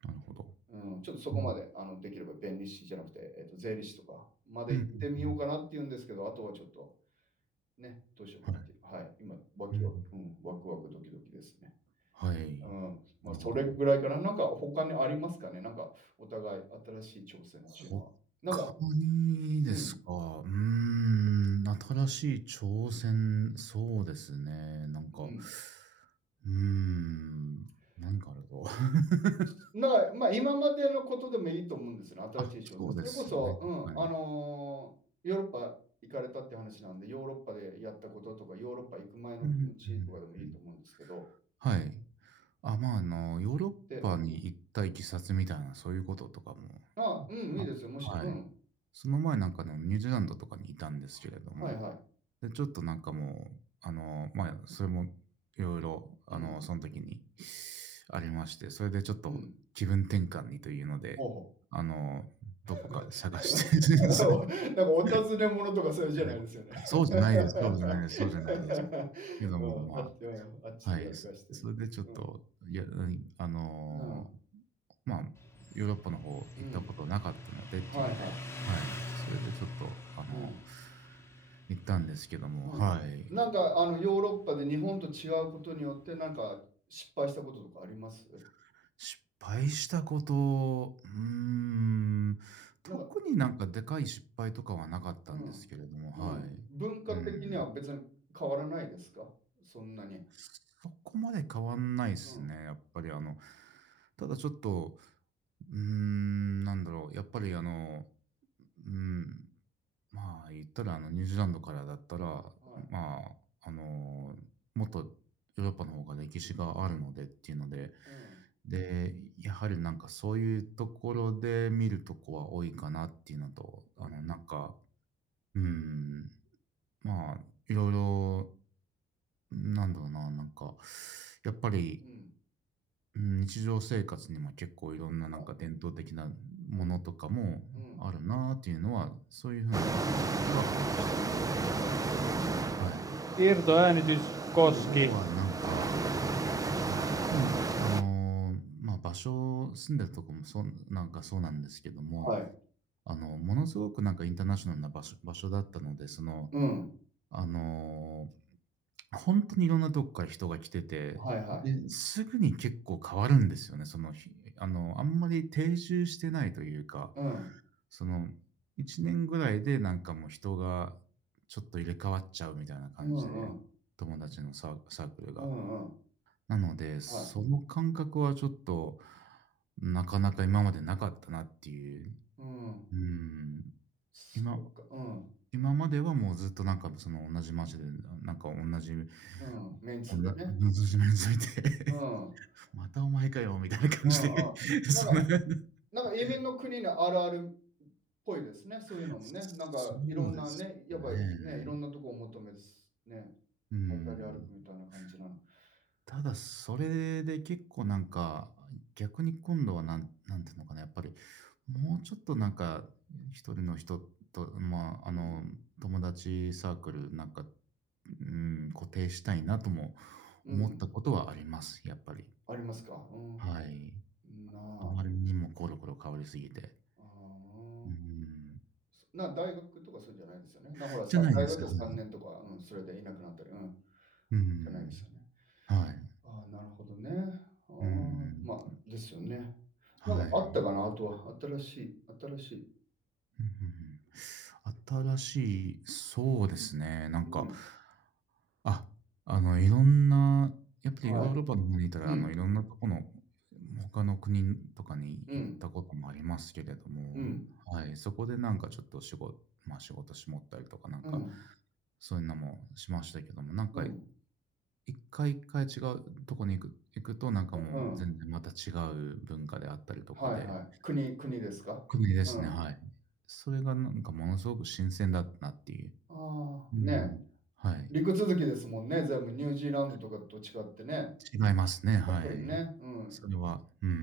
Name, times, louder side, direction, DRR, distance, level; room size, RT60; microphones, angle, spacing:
voice 1, 0.0-0.5 1.3-1.5 4.7-5.3 8.4-8.7 9.7-10.0 12.1-12.7 13.2-13.7 17.6-18.0 18.5-26.1 26.4-27.7 28.0-29.7 32.4-32.5 32.8-33.6 33.8-34.1 39.4-40.6 41.0-41.2 41.6-43.7 44.0-46.8 47.1-47.3 47.5-47.7 48.0-48.3 48.9-51.7 52.4-53.5 53.8-55.1 55.6-59.4 59.7-61.2 61.7-64.3 65.0-65.2 66.2-66.4 66.7-68.8 69.4-70.1 70.8-74.3 74.5-74.6 75.1-75.3 75.7-78.3 78.7-81.2 81.7-83.3 88.4-96.7 97.1-97.6 100.3-105.1 105.7-108.0 108.8-109.5 110.1-112.5 112.8-113.3 113.6-114.4 114.8-115.1 115.6-123.7 124.0-124.7 125.5-126.3 127.0-127.4 127.7-128.5 129.5-132.0 133.1-141.5 142.7-143.2 144.0-144.1 144.8-152.3 153.1-156.5 157.3-158.3 159.1-161.3 161.6-167.5 167.9-168.3 168.8-170.9 171.5-173.5 174.0-175.5 176.5-179.4 179.8-182.1 182.9-183.6 184.3-184.6 185.5-189.6 190.1-192.0 192.4-195.6 196.2-196.4 198.9-200.6 200.9-201.7 203.7-204.5 204.9-205.1 206.1-214.0 214.3-217.4 218.1-222.2 223.4-224.0 224.8-226.7 227.8-228.6 230.7-232.0 234.3-235.0 235.7-236.1 237.8-238.5 240.0-240.5 243.4-247.9 248.6-248.8 249.3-250.5 250.8-253.1 253.5-255.2 255.6-259.3 259.7-261.0 261.3-261.5 262.0-263.9 265.1-266.7 267.0-270.5 271.9-272.9 273.3-275.9 276.7-277.2 277.6-277.9 281.3-282.5 283.1-284.0, right 7 dB, 65° right, 14 dB, 0.6 m, -34 dB
voice 2, 0.7-6.9 7.8-8.4 8.8-11.5 12.6-13.0 13.2-18.1 18.4-18.6 19.6-19.9 25.1-25.4 29.7-34.9 35.2-35.7 36.1-40.8 41.1-41.2 43.9-44.0 44.3-44.4 47.0-48.4 51.5-51.9 56.3-56.5 59.2-59.5 61.2-61.4 62.7-63.6 64.0-71.7 72.0-72.2 73.9-74.2 76.6-76.8 77.9-78.3 80.3-80.5 82.6-82.8 83.3-86.6 86.9-88.2 92.8-93.0 95.3-95.6 96.1-96.4 96.7-98.0 98.3-99.3 99.7-100.2 102.2-102.4 112.6-112.8 118.1-118.4 124.0-124.2 132.0-132.2 135.3-135.5 136.7-136.9 137.8-138.0 141.5-142.3 143.3-144.3 144.6-144.9 152.2-152.4 156.5-156.8 161.1-161.6 167.2-167.4 173.0-173.6 175.4-175.9 177.1-177.3 182.4-182.8 184.1-184.4 184.9-185.2 189.4-190.5 191.9-192.3 194.0-194.5 194.9-195.1 195.9-197.5 198.3-202.7 203.1-203.3 204.1-205.7 215.1-215.3 220.4-220.8 222.5-223.4 224.2-224.9 227.0-227.9 229.1-233.7 234.0-234.1 234.7-235.2 236.2-239.5 240.0-241.9 242.2-242.6 247.2-247.5 251.0-251.3 252.0-252.3 255.3-255.5 257.1-257.4 261.0-261.3 263.7-263.9 267.7-268.0 270.2-271.8 272.3-272.5 276.1-277.1 277.9-281.1 282.2-283.2, right 1 dB, 45° right, 0 dB, 3.0 m, -36 dB
Motorcycle, 75.4-86.5, left 1 dB, 15° left, 1.1 m, -45 dB
sound 1, 139.7-148.0, right 3 dB, 20° right, 0.5 m, -29 dB
9.1 x 3.7 x 5.0 m, 0.41 s
cardioid pair, 90°, 20 cm